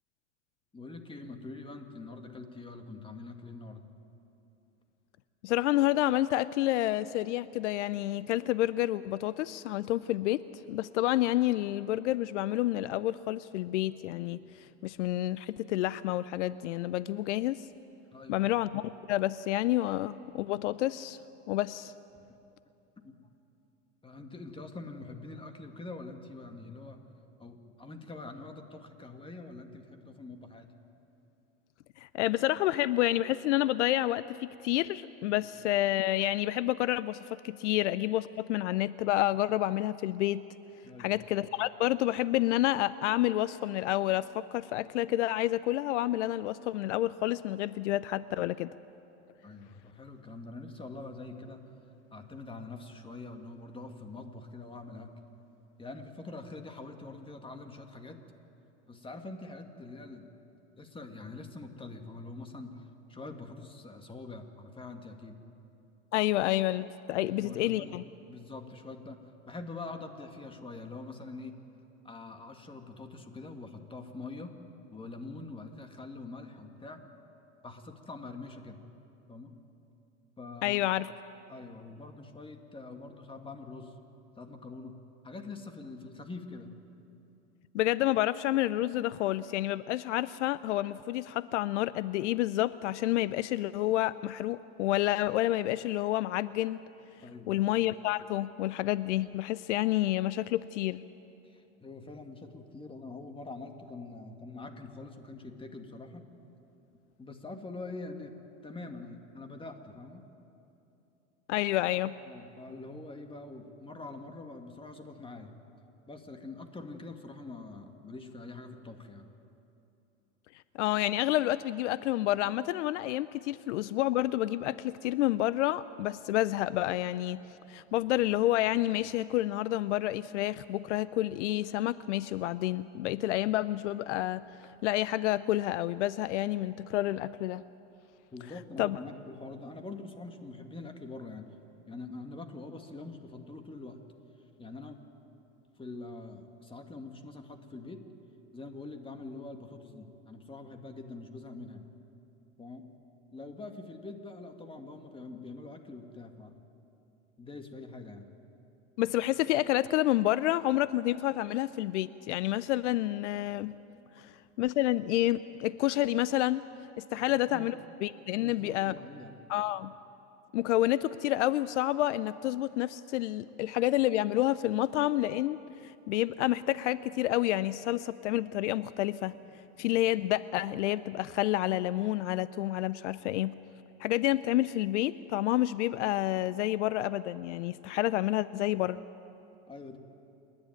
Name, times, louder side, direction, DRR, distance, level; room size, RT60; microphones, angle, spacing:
voice 1, 0.7-3.9 18.1-18.5 23.0-23.2 24.0-27.0 27.4-30.7 40.8-41.2 49.4-51.6 52.1-55.2 55.8-58.2 58.9-60.3 60.8-65.4 67.2-67.9 68.3-69.2 69.5-71.6 72.0-74.5 74.9-77.1 77.6-78.8 79.3-79.5 80.4-80.8 81.5-83.9 84.4-84.9 85.2-86.7 97.2-97.7 101.5-106.2 107.2-108.3 108.6-110.2 112.3-115.5 116.1-119.3 138.3-141.5 141.9-144.0 144.6-145.0 145.8-148.0 148.5-151.9 152.6-152.9 153.3-156.7 157.4-158.3 167.2-167.7 168.3-169.4 189.7-190.0, left 3 dB, 15° left, 5 dB, 2.0 m, -44 dB
voice 2, 5.4-17.7 18.3-21.2 21.5-21.9 32.0-40.4 41.0-48.7 66.1-68.0 80.6-81.1 87.7-96.8 97.5-101.0 111.5-112.1 120.7-127.4 127.7-137.6 138.8-139.0 159.0-163.7 164.2-164.3 164.6-166.6 167.0-167.8 168.0-169.0 169.5-169.9 170.5-183.5 184.0-189.0, left 15 dB, 75° left, 17 dB, 0.6 m, -29 dB
28.5 x 11.0 x 9.3 m, 2.8 s
hypercardioid pair, 105°, 36 cm